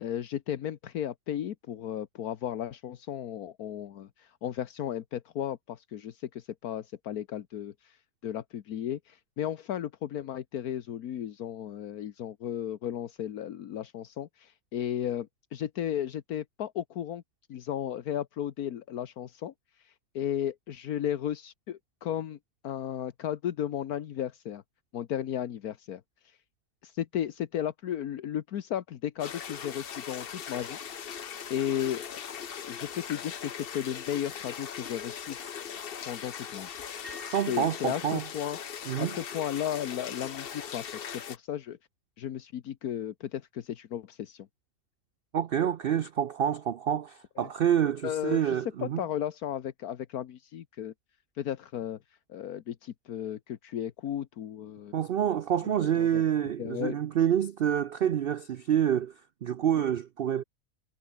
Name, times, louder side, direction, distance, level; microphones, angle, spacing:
voice 1, 0.0-17.2 17.5-19.5 19.8-22.4 22.6-24.6 24.9-26.4 26.8-30.8 31.5-32.2 32.6-35.4 36.0-36.7 37.5-38.6 39.0-41.8 42.2-44.5 47.4-47.5 48.0-50.9 51.4-52.0 52.3-54.9 55.6-56.2 56.6-57.0, left 10 dB, 75° left, 1.4 m, -35 dB
sound 1, 29.2-41.4, left 8 dB, 45° left, 0.9 m, -40 dB
Piano, 37.0-38.5, right 1 dB, 35° right, 7.2 m, -51 dB
voice 2, 37.3-38.2 38.9-39.1 45.3-49.0 54.9-59.1 59.4-60.4, right 9 dB, 70° right, 0.5 m, -27 dB
omnidirectional pair, 1.6 m